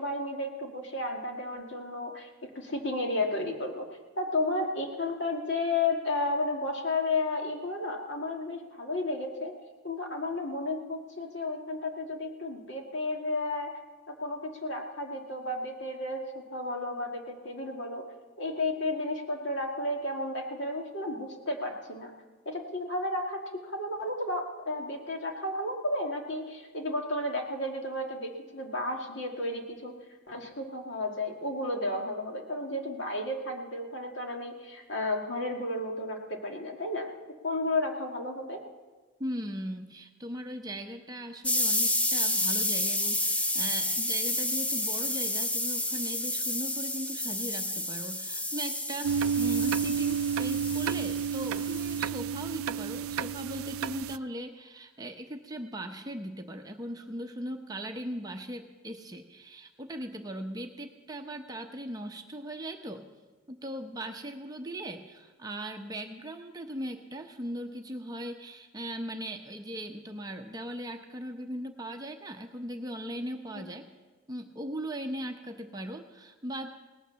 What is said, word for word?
সবাই মিলে একটু বসে আড্ডা দেওয়ার জন্য একটু সিটিং এরিয়া তৈরি করব। তা তোমার এখানকার যে মানে বসার এগুলো না আমার বেশ ভালোই লেগেছে, কিন্তু আমার না মনে হচ্ছে যে ওইখানটাতে যদি একটু বেতের কোনো কিছু রাখা যেত, বা বেতের সোফা বলো বা বেতের টেবিল বলো, এই টাইপের জিনিসপত্র রাখলে কেমন দেখা যাবে আমি আসলে বুঝতে পারছি না। এটা কিভাবে রাখা ঠিক হবে বলো তো? বা বেতের রাখা ভালো হবে, নাকি এই যে বর্তমানে দেখা যায় যে তোমরা হয়তো দেখেছি যে বাঁশ দিয়ে তৈরি কিছু সোফা পাওয়া যায়, ওগুলো দেওয়া ভালো হবে? কারণ যেহেতু বাইরে থাকবে ওখানে তো আর আমি আহ ঘরের গুলোর মতো রাখতে পারি না, তাই না? কোনগুলো রাখা ভালো হবে? হুম, তোমার ওই জায়গাটা আসলে অনেকটা ভালো জায়গা, এবং আহ, জায়গাটা যেহেতু বড় জায়গা, তুমি ওখানে বেশ সুন্দর করে কিন্তু সাজিয়ে রাখতে পারো। তুমি একটা সিটিং স্পেস করলে তো তুমি সোফাও দিতে পারো। সোফা বলতে তুমি তাহলে আহ, এক্ষেত্রে বাঁশের দিতে পারো, এখন সুন্দর সুন্দর কালারিং বাঁশের এসছে, ওটা দিতে পারো। বেতেরটা আবার তাড়াতাড়ি নষ্ট হয়ে যায়, তো তো বাঁশেরগুলো দিলে। আর ব্যাকগ্রাউন্ডটা তুমি একটা সুন্দর কিছু হয়, আহ, মানে ওই যে তোমার দেওয়ালে আটকানোর বিভিন্ন পাওয়া যায় না, এখন দেখবে অনলাইনেও পাওয়া যায়, উম, ওগুলো এনে আটকাতে পারো। বা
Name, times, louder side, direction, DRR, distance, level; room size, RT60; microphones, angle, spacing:
voice 1, 0.0-3.9 4.2-9.5 9.8-13.7 14.1-18.1 18.4-22.1 22.5-29.9 30.3-37.1 37.4-38.6 73.6-73.7, left 2 dB, 60° left, 2 dB, 1.9 m, -33 dB
voice 2, 39.2-63.0 63.5-73.9 74.3-76.7, right 1 dB, 20° right, 4 dB, 0.7 m, -39 dB
sound 1, 41.4-52.1, left 1 dB, 5° left, 0.4 m, -30 dB
sound 2, 49.0-54.2, right 7 dB, 90° right, 0.3 m, -30 dB
18.0 x 9.1 x 6.8 m, 1.3 s
head